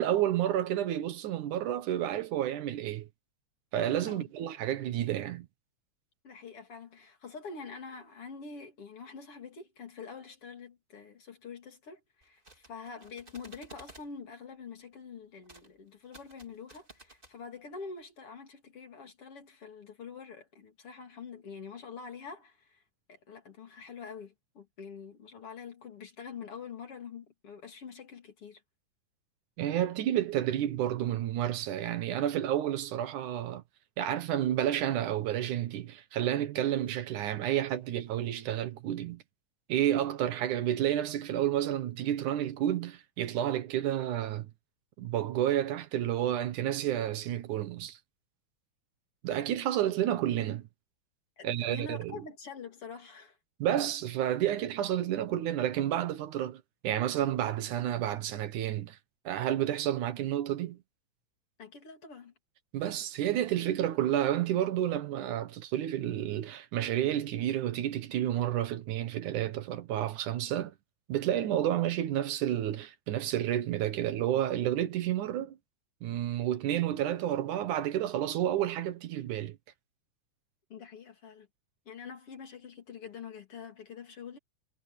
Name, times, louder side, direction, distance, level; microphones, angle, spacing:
voice 1, 0.0-3.1 3.7-5.5 29.6-33.6 34.0-39.2 39.7-44.5 45.0-48.0 49.2-50.7 51.4-52.2 53.6-59.0 59.2-60.8 62.7-70.7 71.1-75.6 76.0-79.6, right 11 dB, 85° right, 2.8 m, -30 dB
voice 2, 6.2-22.8 23.1-28.6 51.4-53.4 61.6-62.3 80.7-81.5 81.9-84.4, left 5 dB, 50° left, 3.8 m, -46 dB
sound 1, 12.2-14.1 15.4-15.7 16.0-17.3, right 2 dB, 15° right, 4.1 m, -54 dB
omnidirectional pair, 3.4 m